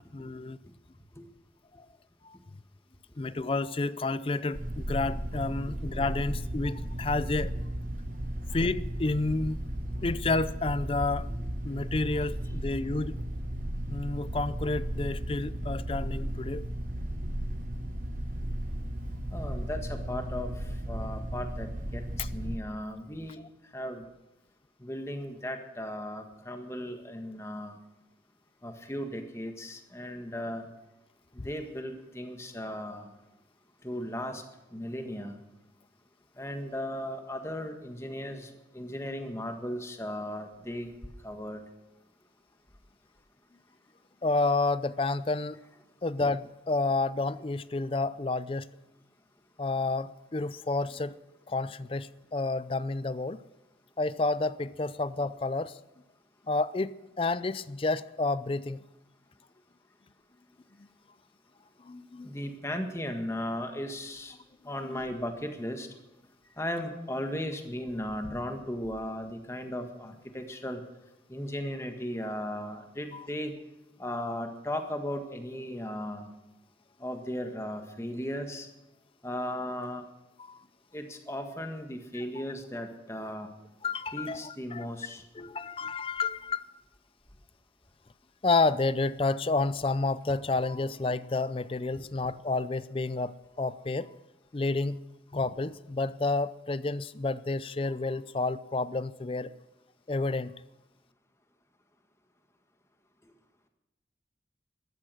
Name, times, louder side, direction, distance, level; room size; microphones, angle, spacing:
voice 1, 0.1-0.6 2.2-2.4 3.2-7.5 8.5-9.6 10.0-13.3 13.9-16.7 22.2-22.3 31.4-31.5 44.2-45.6 46.0-48.7 49.6-51.1 51.5-53.4 54.0-55.8 56.5-56.9 57.2-58.8 61.8-62.3 64.9-65.0 73.1-73.3 80.4-80.6 82.4-82.5 83.8-84.9 85.4-86.7 88.4-94.1 94.5-95.0 95.3-99.5 100.1-100.5, left 3 dB, 30° left, 0.5 m, -30 dB
sound 1, 4.5-22.6, right 1 dB, 45° right, 1.2 m, -35 dB
voice 2, 19.3-20.5 20.9-22.0 22.3-23.4 23.7-24.0 24.8-27.7 28.6-30.6 31.4-33.1 33.8-34.4 34.7-35.4 36.4-38.5 38.7-40.9 41.2-41.6 62.2-64.3 64.7-65.9 66.6-70.8 71.3-73.5 74.0-76.3 77.0-78.7 79.2-80.0 80.9-83.5 84.1-85.2, left 1 dB, 15° left, 1.6 m, -36 dB
13.5 x 13.5 x 6.3 m
head